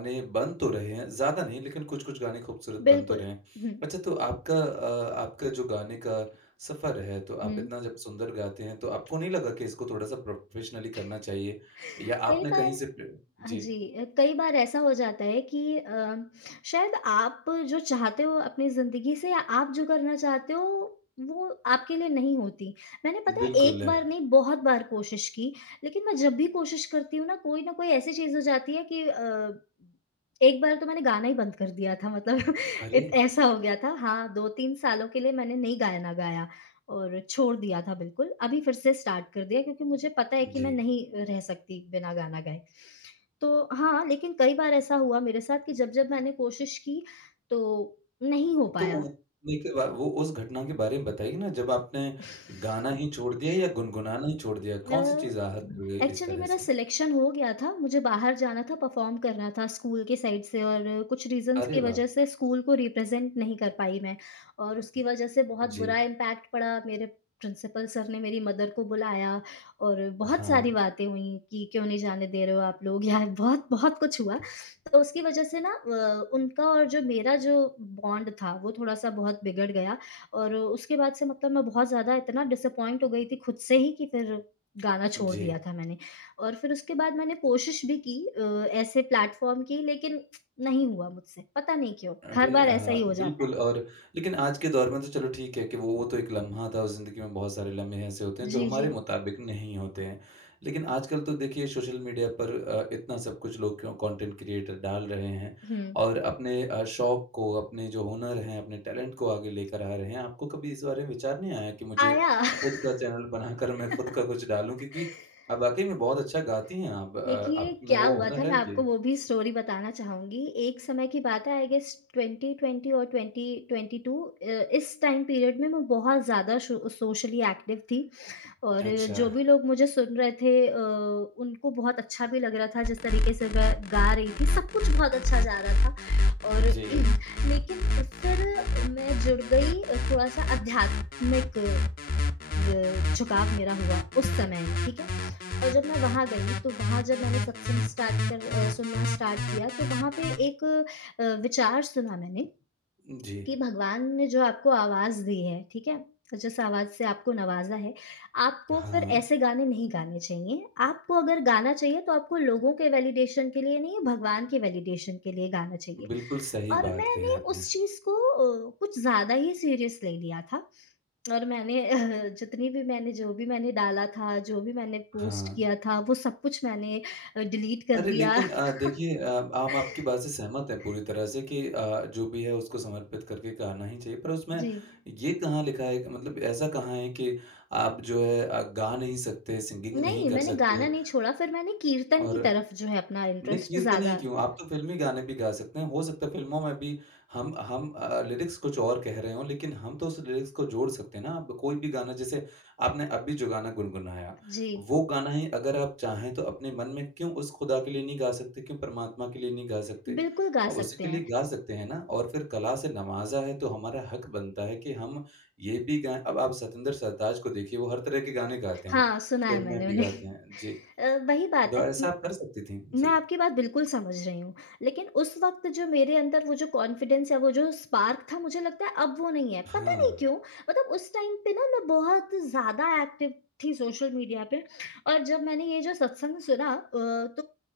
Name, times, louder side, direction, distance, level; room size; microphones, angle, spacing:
voice 1, 0.0-2.9 3.2-3.3 3.9-6.3 6.6-11.5 12.0-13.1 13.4-13.6 23.3-23.9 32.8-33.1 40.5-40.7 48.8-49.1 49.4-56.5 61.5-62.0 65.7-65.9 70.2-70.7 85.2-85.5 92.2-112.1 112.6-115.1 115.5-118.8 128.8-129.3 136.5-137.0 153.0-153.5 158.7-159.2 166.0-167.6 175.1-175.6 177.9-190.9 192.2-192.4 193.4-210.2 210.7-219.0 219.5-220.7 221.7-223.1 229.7-230.1, right 1 dB, 40° right, 2.9 m, -32 dB
voice 2, 2.8-3.2 3.6-3.8 7.4-7.7 10.9-11.1 11.8-12.8 13.4-29.6 30.4-43.1 43.4-47.9 48.2-49.0 52.2-52.6 53.4-53.6 54.9-55.3 55.6-67.1 67.4-84.4 84.8-90.2 90.6-91.2 91.6-93.3 98.4-98.9 105.6-106.0 112.0-112.9 114.9-115.3 117.3-141.8 142.5-152.5 153.5-156.0 156.3-166.1 166.7-170.9 171.2-178.5 178.8-178.9 179.7-180.0 184.6-184.8 189.9-194.2 204.5-204.9 210.1-211.2 218.9-220.2 220.5-222.1 222.9-237.4, left 4 dB, 85° left, 0.6 m, -27 dB
sound 1, 132.8-150.4, left 2 dB, 50° left, 0.7 m, -26 dB
7.2 x 6.9 x 4.4 m
head